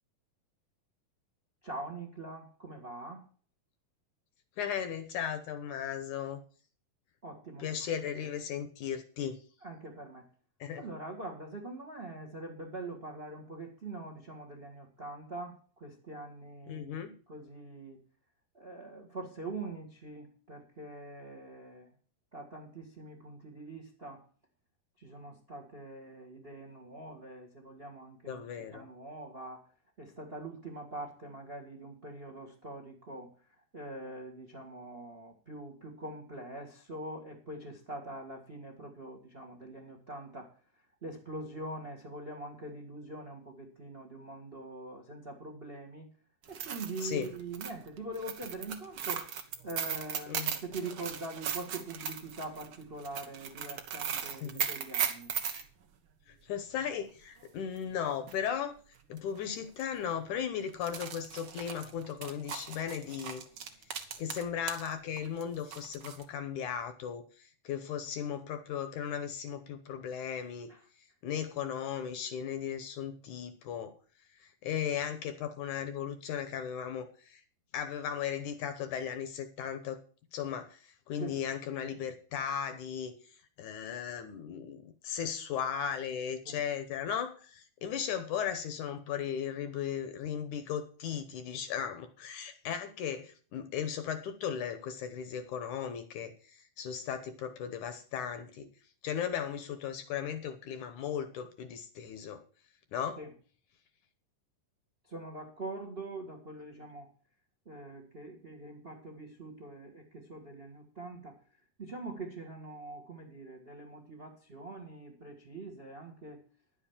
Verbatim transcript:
Ciao Nicla, come va? Bene, ciao Tommaso, Ottimo, piacere risentirti. anche per me. Allora, guarda, secondo me sarebbe bello parlare un pochettino, diciamo, degli anni Ottanta, questi anni Mhm. così eh, forse unici, perché da tantissimi punti di vista ci sono state idee nuove, se vogliamo anche musica Davvero. nuova, è stata l'ultima parte magari di un periodo storico eh, diciamo, più, più complesso e poi c'è stata alla fine proprio, diciamo, degli anni Ottanta l'esplosione, se vogliamo anche l'illusione un pochettino di un mondo senza problemi e Sì. quindi niente, ti volevo chiedere intanto ehm, se ti ricordavi qualche pubblicità particolare divertente di quegli anni. Lo sai, mm, no, però pubblicità no, però io mi ricordo questo clima, appunto, come dici bene, di che sembrava che il mondo fosse proprio cambiato, che fossimo proprio, che non avessimo più problemi né economici né di nessun tipo, e anche proprio una rivoluzione che avevamo, avevamo ereditato dagli anni settanta, insomma, Sì, quindi anche una libertà di ehm, sessuale, sì, eccetera, no? Invece un po' ora si sono un po' ri- ri- rimbigottiti, diciamo, e anche mm, e soprattutto le- queste crisi economiche sono stati proprio devastanti. Cioè noi abbiamo vissuto sicuramente un clima molto più disteso, no? sì. Sono d'accordo da quello diciamo, eh, che, che- che in parte ho vissuto e, e che so degli anni Ottanta. Diciamo che c'erano, come dire, delle motivazioni precise, anche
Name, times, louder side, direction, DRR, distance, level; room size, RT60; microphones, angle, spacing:
voice 1, 1.6-3.2 7.2-7.7 8.2-8.3 9.6-10.2 10.8-17.0 17.3-18.0 18.5-21.9 22.3-24.2 25.0-28.4 28.7-29.6 30.0-33.3 33.7-40.5 41.0-46.1 46.5-49.3 49.6-55.3 70.7-70.8 81.2-81.4 86.4-86.6 103.2-103.3 105.1-107.1 107.6-111.4 111.8-116.4, right 2 dB, 35° right, 3 dB, 0.9 m, -43 dB
voice 2, 4.6-6.4 7.6-9.4 10.6-10.8 16.7-17.1 28.3-28.9 47.0-47.3 50.3-50.5 54.4-54.6 55.5-55.6 56.3-58.8 59.1-63.4 63.9-70.7 71.2-73.9 74.4-77.4 77.7-80.0 80.3-83.1 83.6-98.7 99.0-102.4 102.9-103.2, left 8 dB, 70° left, 10 dB, 2.1 m, -36 dB
sound 1, 46.4-55.6 57.8-57.9 58.3-58.4 59.2-59.4 59.7-59.8 60.7-64.9 65.2-66.2, right 8 dB, 65° right, 1.3 m, -37 dB
11.0 x 7.3 x 7.2 m, 0.42 s
omnidirectional pair, 4.1 m